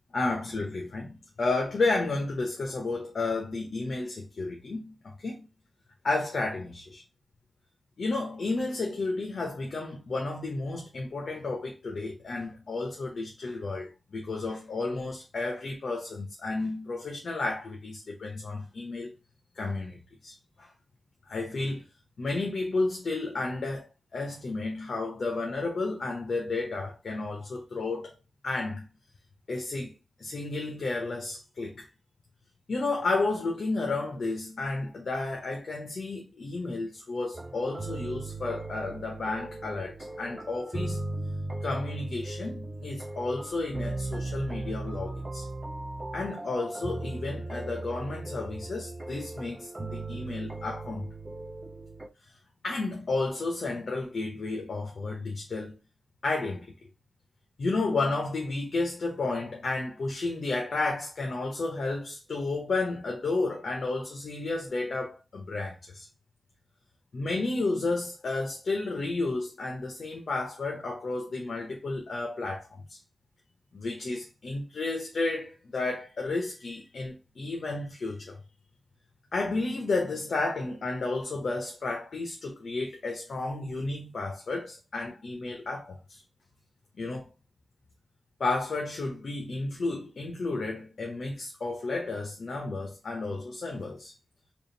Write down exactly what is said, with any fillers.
I'm absolutely fine. Uh, today I'm going to discuss about uh, the email security. Okay, I'll start initiation. You know, email security has become one of the most important topic today and also digital world because of almost every person's and professional activities depends on email communities. I feel many people still underestimate how the vulnerable and their data can also throw out and a si- single careless click. You know, I was looking around this and that I can see emails was also used for uh, the bank alerts and office communication is also in a social media logins and also even at the government services. This makes the email account and also central gateway of our digital identity. You know, one of the weakest point and pushing the attacks can also helps to open a door and also serious data branches. Many users uh, still reuse and the same password across the multiple uh, platforms, which is interested that risky in even future. I believe that the starting and also best practice to create a strong unique passwords and email accounts. You know, password should be influ- included a mix of letters, numbers, and also symbols.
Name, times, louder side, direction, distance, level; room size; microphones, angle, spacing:
voice 1, 0.1-5.5 6.0-7.0 8.0-19.2 19.6-20.7 21.3-21.8 22.2-28.1 28.4-28.9 29.5-29.9 30.2-31.9 32.7-41.0 41.6-45.5 46.1-51.1 52.6-55.8 56.2-56.7 57.6-66.1 67.1-73.0 73.7-78.4 79.3-86.2 87.0-87.3 88.4-94.1, left 3 dB, 70° left, 0.8 m, -32 dB
sound 1, 37.3-52.1, right 2 dB, 25° right, 0.4 m, -37 dB
3.6 x 2.4 x 3.9 m
wide cardioid pair, 130°, 0 cm